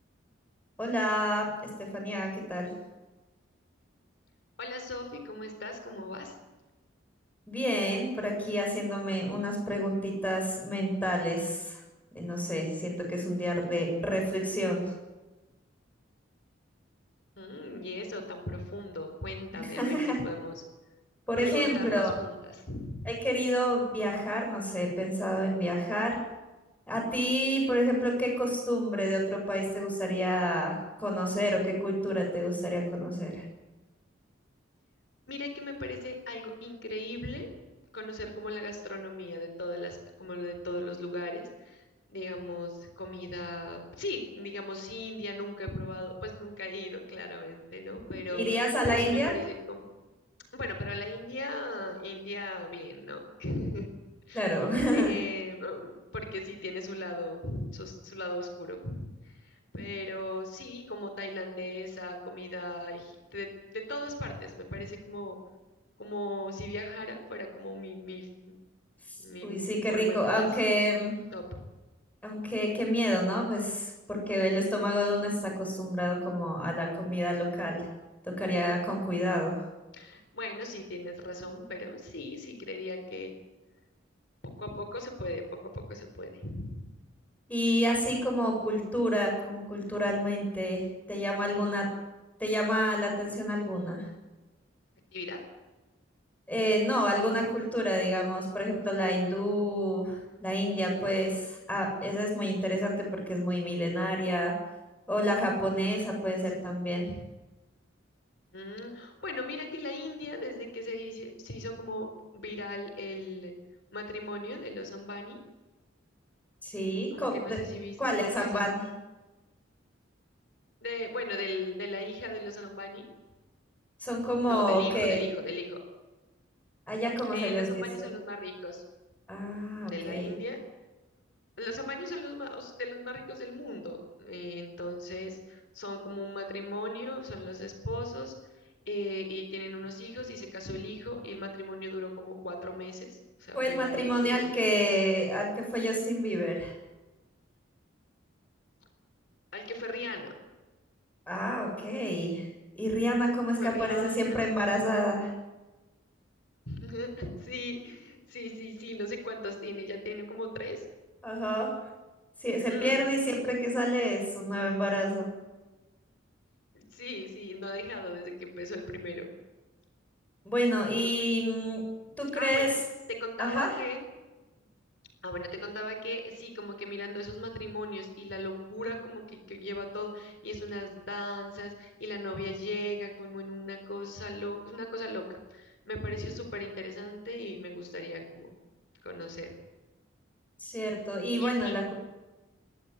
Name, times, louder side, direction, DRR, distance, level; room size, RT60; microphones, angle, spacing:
voice 1, 0.8-2.7 7.5-11.8 12.1-14.8 19.5-20.2 21.3-22.1 23.1-26.2 26.9-33.4 48.3-49.3 54.3-55.1 69.1-69.2 69.4-71.2 72.2-77.9 78.2-79.6 87.5-91.9 92.4-94.1 96.5-104.5 105.1-107.1 116.6-117.6 118.0-118.8 124.0-125.3 126.9-128.1 129.3-130.3 143.5-146.7 151.3-152.5 152.7-155.3 161.2-161.7 162.4-165.3 170.4-171.8 172.2-172.7 173.4-173.7 190.6-191.9, equal, 10° left, 1 dB, 7.9 m, -29 dB
voice 2, 4.6-6.4 17.4-20.6 21.4-23.1 35.3-37.5 37.9-41.8 42.1-48.4 48.8-49.9 50.5-53.9 54.3-65.4 66.0-68.6 69.2-70.5 71.3-71.6 79.9-83.4 84.6-85.4 85.7-86.8 95.1-95.4 107.1-107.2 108.5-113.5 113.9-115.4 117.1-118.6 120.8-123.1 124.5-125.8 127.3-128.8 129.8-130.6 131.6-138.3 138.9-144.8 149.5-150.4 153.6-154.4 156.7-160.8 162.7-163.0 166.7-169.3 172.3-172.7 173.1-174.0 175.2-188.6 189.0-189.5 191.4-191.8, left 1 dB, 65° left, 6 dB, 4.1 m, -38 dB
23.5 x 19.0 x 8.4 m, 1.1 s
head